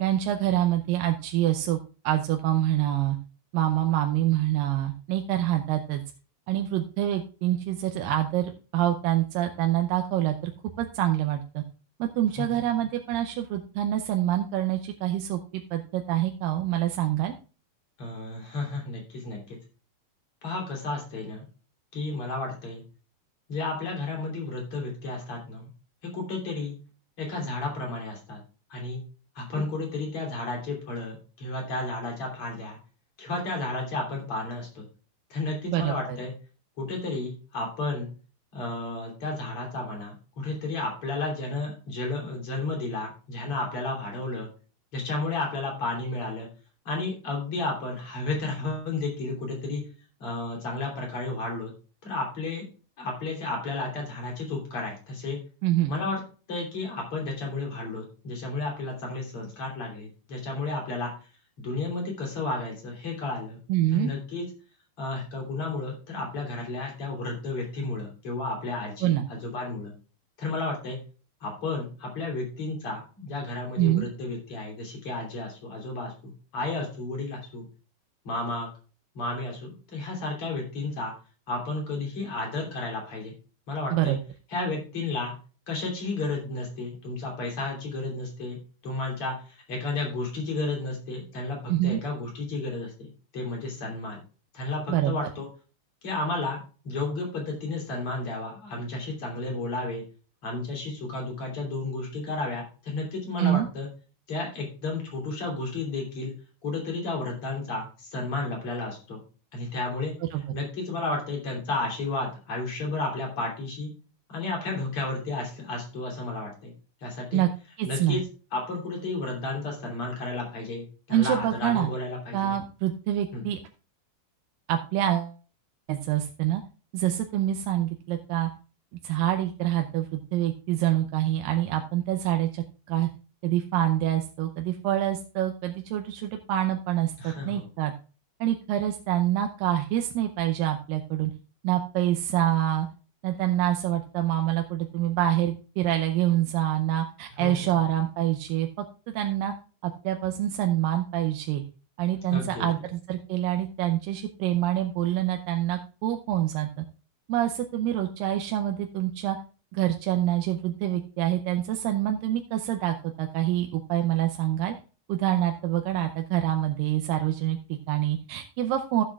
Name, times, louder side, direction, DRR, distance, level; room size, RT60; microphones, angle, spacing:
voice 1, 0.0-3.2 3.5-6.0 6.5-10.5 10.8-11.6 12.0-17.3 35.7-36.2 55.6-55.9 63.7-64.1 69.0-69.3 73.8-74.1 83.9-84.2 91.7-92.0 94.9-95.1 103.4-103.7 110.3-110.4 117.3-117.5 117.8-118.2 121.1-121.9 122.3-123.6 124.7-125.3 125.9-126.6 126.9-128.5 129.0-133.1 133.4-137.9 138.4-141.3 141.6-142.9 143.2-148.7 149.1-149.5 149.8-151.6 152.0-156.8 157.3-159.4 159.7-164.7 165.1-169.0, right 13 dB, 90° right, 5 dB, 2.4 m, -26 dB
voice 2, 18.0-19.6 20.4-21.4 21.9-22.8 23.5-25.7 26.0-26.8 27.2-28.4 28.7-29.0 29.4-32.8 33.2-34.8 35.3-36.3 36.8-38.1 38.5-44.5 44.9-46.5 46.9-49.8 50.2-51.7 52.0-52.7 53.0-55.4 55.9-56.2 56.5-61.1 61.6-63.6 63.9-64.5 65.0-69.9 70.4-71.0 71.4-77.7 78.2-78.7 79.2-81.1 81.5-83.3 83.7-84.2 84.5-85.3 85.7-88.6 88.8-94.2 94.5-95.5 96.0-96.6 96.8-100.0 100.4-103.9 104.3-106.3 106.6-109.2 109.5-110.1 110.5-113.9 114.3-116.7 117.0-117.4 117.8-118.2 118.5-122.6 123.3-123.5 137.2-137.7 147.4-147.7 152.2-152.7, left 2 dB, 40° left, 0 dB, 4.0 m, -32 dB
15.0 x 8.1 x 2.4 m, 0.36 s
omnidirectional pair, 3.9 m